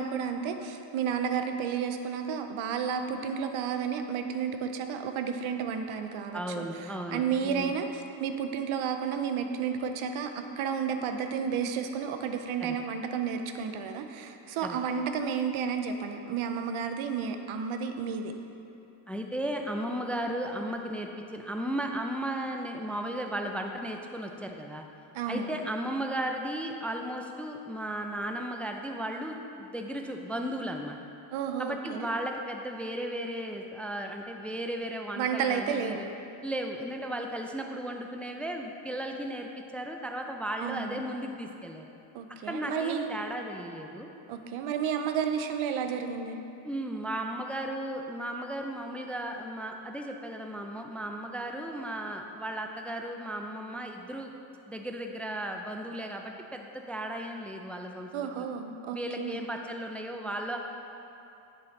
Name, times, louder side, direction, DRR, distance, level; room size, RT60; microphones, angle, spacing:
voice 1, 0.0-18.3 25.1-25.5 31.3-32.1 35.2-36.0 40.6-41.0 42.1-43.2 44.3-46.4 58.1-59.4, right 7 dB, 75° right, 7 dB, 0.7 m, -32 dB
voice 2, 6.3-7.7 12.6-12.8 14.6-14.8 19.1-24.8 25.3-31.0 31.6-36.1 36.4-41.9 42.5-44.1 46.6-54.3 54.7-58.1 58.4-58.5 58.9-60.6, right 1 dB, 5° left, 3 dB, 0.4 m, -35 dB
7.6 x 7.2 x 3.2 m, 2.8 s
cardioid pair, 70°, 48 cm